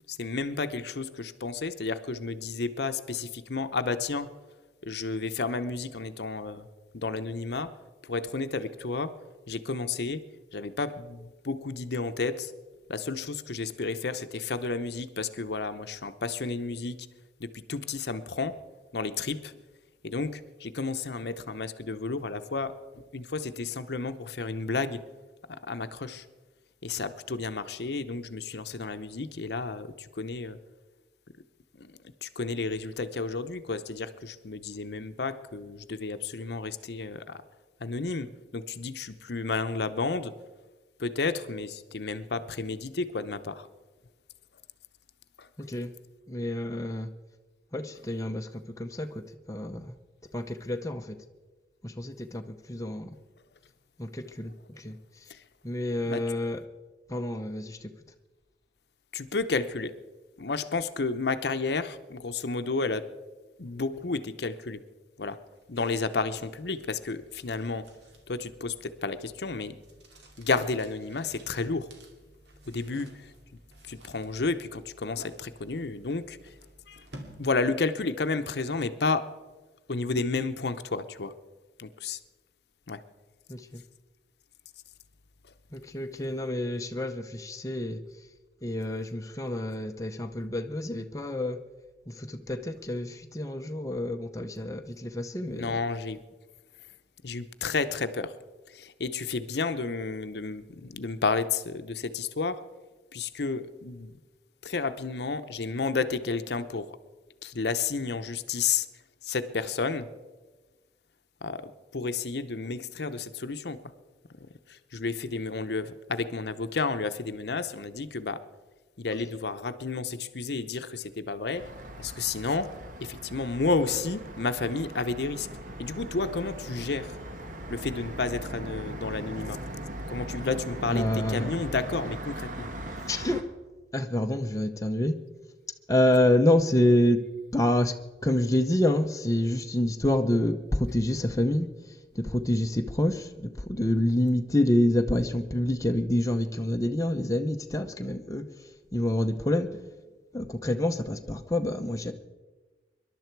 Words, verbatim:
c'est même pas quelque chose que je pensais, c'est-à-dire que je me disais pas spécifiquement « Ah bah tiens, je vais faire ma musique en étant euh, dans l'anonymat ». Pour être honnête avec toi, j'ai commencé, j'avais pas beaucoup d'idées en tête. La seule chose que j'espérais faire, c'était faire de la musique parce que voilà, moi je suis un passionné de musique. Depuis tout petit, ça me prend dans les tripes. Et donc, j'ai commencé à mettre un masque de velours. À la fois, une fois, c'était simplement pour faire une blague à, à ma crush. Et ça a plutôt bien marché. Et donc, je me suis lancé dans la musique. Et là, tu connais, tu connais les résultats qu'il y a aujourd'hui, quoi. C'est-à-dire que je me disais même pas que je devais absolument rester anonyme. Donc, tu dis que je suis le plus malin de la bande. Peut-être, mais c'était même pas prémédité, quoi, de ma part. Ok. Mais... Euh... Ouais, tu as eu un masque un peu comme ça, quoi. T'es pas, t'es pas un calculateur, en fait. Moi, je pensais que t'étais un peu plus dans, dans le calcul. Ok. Mais, euh... bah, tu... pardon, vas-y, je t'écoute. Tu peux calculer. Moi, je pense que ma carrière, grosso modo, elle a beaucoup été calculée. Voilà. Dans les apparitions publiques. Parce que finalement, toi, tu te poses peut-être pas la question, mais garder l'anonymat, c'est très lourd. Au début, tu te prends au jeu, et puis quand tu commences à être très connu, donc... Voilà, le calcul est quand même présent, mais pas au niveau des mêmes points que toi, tu vois. Donc, ouais. Ok. Ok, ok. Non, mais je sais pas, je réfléchissais et, et euh, je me souviens, tu avais fait un peu le bad buzz. Il n'y avait pas euh, une photo de ta tête qui avait fuité un jour. Euh, bon, tu as réussi à vite l'effacer, mais... Non, j'ai, j'ai eu très, très peur. Et tu fais bien de, de, de me parler de, ce, de cette histoire, puisque très rapidement, j'ai mandaté quelqu'un pour qu'il assigne en justice cette personne euh, pour essayer de m'extraire de cette solution, quoi. Je lui ai fait des, on lui a, avec mon avocat, on lui a fait des menaces et on a dit que bah, il allait devoir rapidement s'excuser et dire que c'était pas vrai, parce que sinon, effectivement, moi aussi, ma famille avait des risques. Et du coup, toi, comment tu gères le fait de ne pas être dans l'anonymat? Comment tu, là, tu me parlais euh... de tes camions, d'accord, mais concrètement. Ah, pardon, je vais éternuer. Euh, non, c'est, bah, comme je l'ai dit, hein, c'est juste une histoire de protéger sa famille, de protéger ses proches, de, de limiter les apparitions publiques avec des gens avec qui on a des liens, les amis, et cetera. Parce que même eux, ils vont avoir des problèmes. Euh, concrètement, ça passe par quoi? Bah, moi, j'ai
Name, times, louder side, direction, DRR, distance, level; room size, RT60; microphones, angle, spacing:
voice 1, 0.1-4.3 4.8-6.7 6.9-7.7 8.0-9.1 9.5-10.2 10.5-12.5 12.9-17.0 17.4-18.6 18.9-19.5 20.0-22.7 23.1-25.0 25.7-26.2 26.8-30.6 31.8-31.9 32.2-37.2 37.8-40.3 41.0-43.7 45.4-45.5 55.3-55.4 56.0-56.2 59.1-60.0 60.4-63.1 63.6-64.8 65.2-65.4 65.7-67.9 68.3-69.8 70.4-71.9 72.7-73.1 73.9-76.4 76.9-77.0 77.4-79.3 79.9-81.3 81.8-82.2 82.9-83.0 95.5-96.2 97.2-98.3 98.7-102.6 103.1-104.1 104.6-106.9 107.4-108.9 109.2-110.1 111.4-113.8 114.7-118.4 119.0-121.7 122.0-122.7 123.0-125.5 125.8-127.2 127.7-129.6 130.1-132.7, left 4 dB, 65° left, 11 dB, 0.7 m, -31 dB
voice 2, 45.6-45.9 46.3-47.1 47.7-49.2 49.5-49.9 50.3-51.2 51.8-53.1 54.0-55.0 55.6-56.6 57.1-57.9 83.5-83.6 85.7-88.0 88.6-91.6 92.1-95.8 130.9-131.5 133.1-133.4 133.9-135.2 135.9-137.2 137.5-137.9 138.2-141.7 142.1-148.5 148.9-149.7 150.3-152.1, left 1 dB, 20° left, 4 dB, 0.7 m, -27 dB
sound 1, 65.5-77.9, right 1 dB, 75° right, 2.4 m, -53 dB
sound 2, 121.5-133.4, right 1 dB, 45° right, 1.4 m, -39 dB
25.0 x 11.5 x 4.6 m, 1.3 s
head